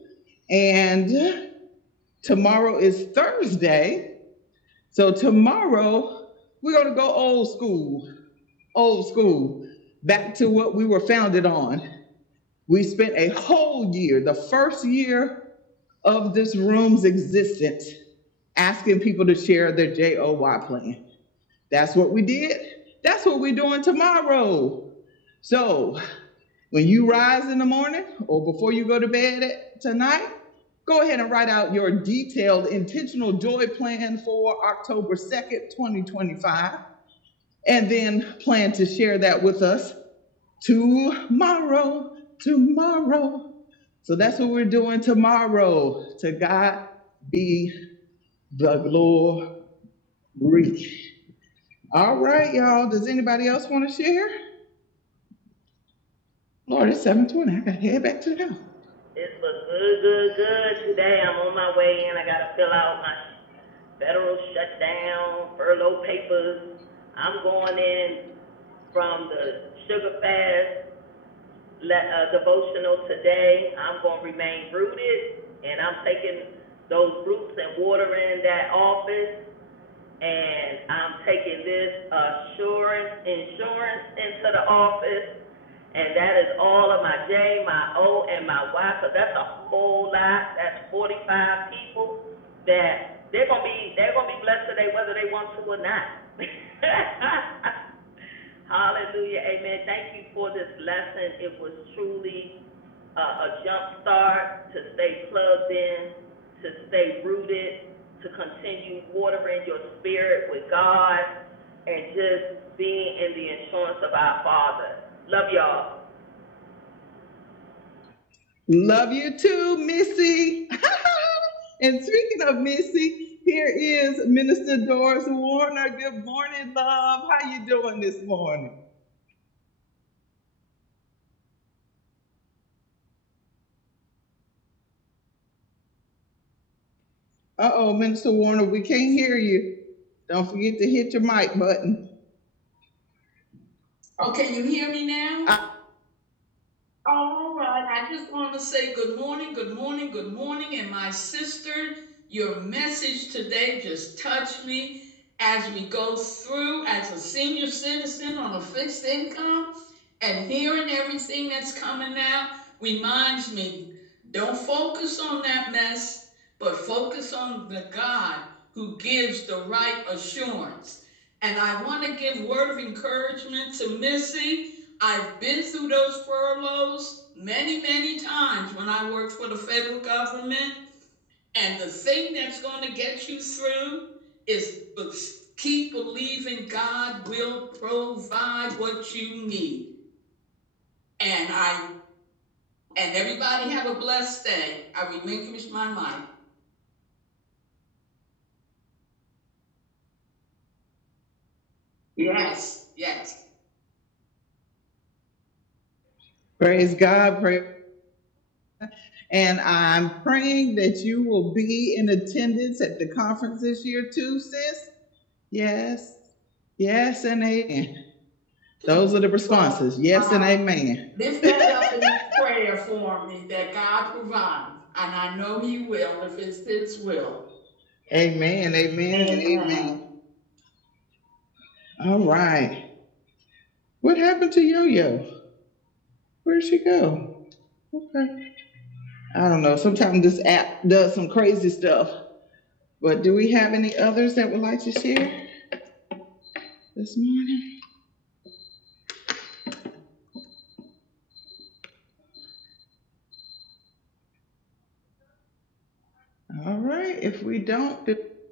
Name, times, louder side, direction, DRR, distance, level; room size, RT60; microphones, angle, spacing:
voice 1, 0.5-1.4 2.2-4.0 5.0-6.2 6.6-8.0 8.7-9.5 10.0-11.9 12.7-15.3 16.0-17.9 18.6-21.0 21.7-22.7 23.0-24.7 25.4-26.2 26.7-29.6 29.8-30.3 30.9-36.8 37.6-39.9 40.6-42.1 42.4-43.4 44.1-45.9 46.2-46.8 47.2-47.8 48.5-49.5 50.4-51.1 51.9-54.5 56.7-58.6 118.7-121.5 121.8-123.1 123.5-128.7 137.6-139.6 140.3-142.0 145.5-145.6 206.6-207.6 209.3-214.7 215.5-216.0 216.8-217.9 218.9-221.0 221.4-222.4 228.1-230.0 232.0-232.8 234.0-235.2 236.5-237.2 237.9-238.5 239.3-242.2 243.0-245.6 246.1-246.2 246.5-246.7 247.0-247.7 249.1-249.8 250.3-250.4 252.4-252.5 253.4-253.6 256.5-258.1, left 3 dB, 50° left, 11 dB, 0.7 m, -20 dB
voice 2, 59.1-63.4 63.6-70.9 71.2-75.2 75.6-76.5 76.9-79.4 79.8-96.1 96.4-97.7 98.2-102.5 103.2-106.1 106.6-107.7 108.2-117.8, right 2 dB, 65° right, 5 dB, 0.8 m, -24 dB
voice 3, 144.2-145.4 147.0-151.9 152.3-155.0 155.4-159.7 160.2-162.5 162.8-163.8 164.3-166.2 166.6-168.4 168.8-170.9 171.4-174.6 175.0-180.7 181.5-184.0 184.5-184.7 185.0-185.3 185.6-189.8 191.2-191.9 193.0-196.2 202.2-203.2 218.8-219.0 219.5-219.7 220.1-220.5 221.1-222.1 222.4-227.3 229.1-230.0, right 2 dB, 50° right, -2 dB, 3.9 m, -27 dB
17.5 x 14.0 x 3.0 m, 0.76 s
head